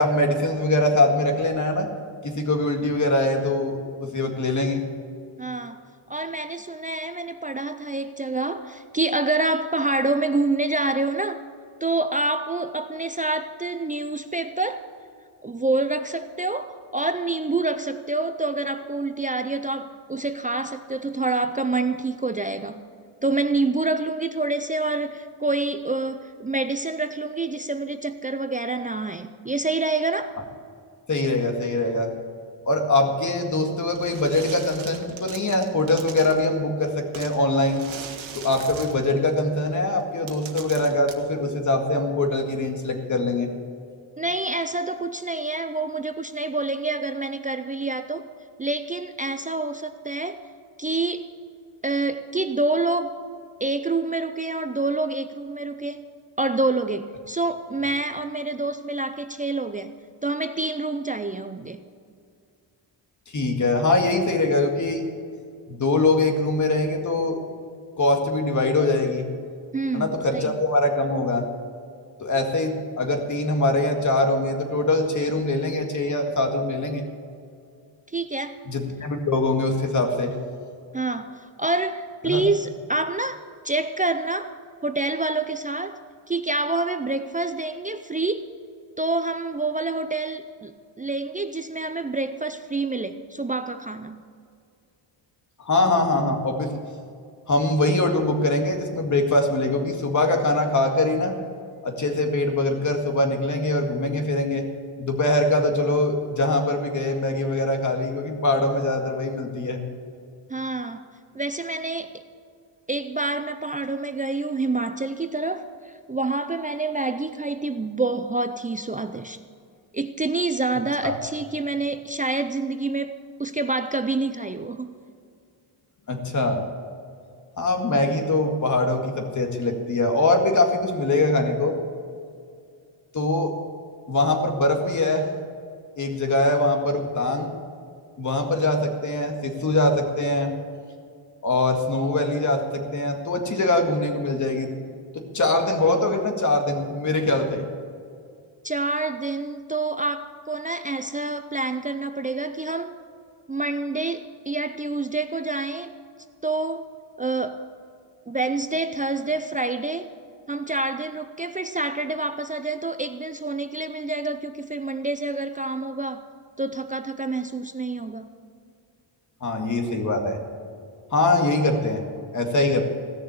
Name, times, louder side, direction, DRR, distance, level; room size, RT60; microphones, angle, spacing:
voice 1, 0.0-1.9 2.2-4.9 31.1-32.1 32.7-37.8 38.3-43.5 63.3-65.0 65.7-67.4 68.0-69.3 69.9-71.5 72.2-77.0 78.7-80.3 82.2-82.4 95.6-96.7 97.5-101.3 101.8-104.7 105.0-109.8 121.0-121.2 126.1-126.6 127.6-131.8 133.1-133.5 134.1-135.3 136.0-137.5 138.2-140.5 141.4-144.8 145.1-147.7 169.4-170.4 171.1-172.0 172.3-172.8, left 2 dB, 40° left, 4 dB, 2.0 m, -23 dB
voice 2, 5.4-5.8 6.1-11.4 11.8-14.9 15.4-22.8 23.2-30.4 44.2-48.2 48.6-50.4 50.8-51.3 51.8-53.2 53.6-56.1 56.4-59.9 60.2-61.8 69.7-70.6 78.1-78.6 80.9-84.5 84.8-86.0 86.3-88.5 89.0-90.7 91.0-94.2 110.5-111.0 111.3-112.2 112.9-115.7 116.1-119.4 119.9-124.9 148.6-153.0 153.5-156.0 156.4-156.9 157.2-157.6 158.3-160.1 160.5-166.3 166.6-168.3, right 2 dB, 20° right, 9 dB, 0.5 m, -27 dB
sound 1, 33.9-36.5 37.1-39.4 40.0-40.1 40.3-41.1, right 7 dB, 70° right, 1.6 m, -40 dB
16.0 x 6.7 x 8.8 m, 2.3 s
cardioid pair, 120°, 47 cm